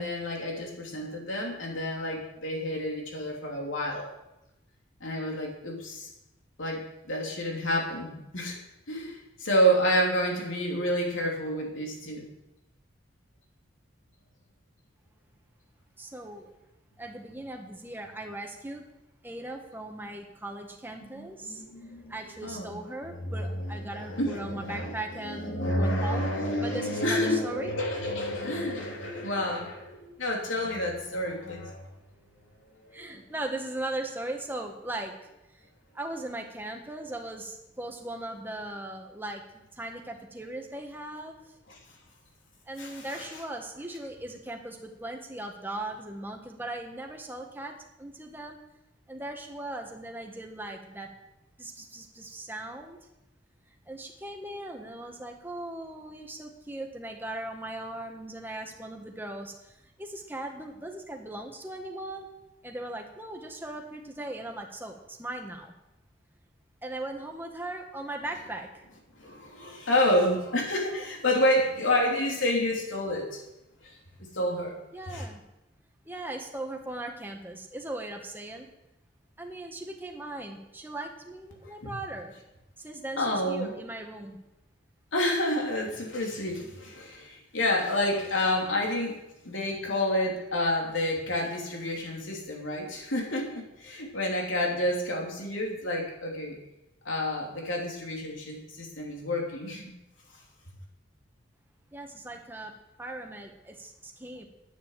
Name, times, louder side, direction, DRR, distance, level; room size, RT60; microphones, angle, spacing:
voice 1, 0.0-4.1 5.0-6.1 6.6-8.6 8.9-12.3 21.1-22.1 22.4-22.8 23.0-31.8 32.8-33.1 41.7-41.8 42.8-43.3 69.1-73.4 73.8-74.8 75.1-75.2 81.8-81.9 83.2-83.7 85.1-89.2 89.4-96.6 97.0-99.9, left 1 dB, 90° left, 0 dB, 3.2 m, -29 dB
voice 2, 16.0-16.5 17.0-18.8 19.2-21.6 22.1-26.3 26.6-27.7 32.9-35.1 35.5-35.7 35.9-39.4 39.7-41.4 42.7-48.6 49.1-51.1 51.6-53.0 53.9-62.3 62.6-65.7 66.8-68.8 74.9-75.4 76.0-78.7 79.4-82.3 82.8-84.4 101.9-102.7 103.0-104.4, right 1 dB, 10° right, 2 dB, 1.5 m, -38 dB
10.0 x 9.6 x 7.5 m, 0.94 s
head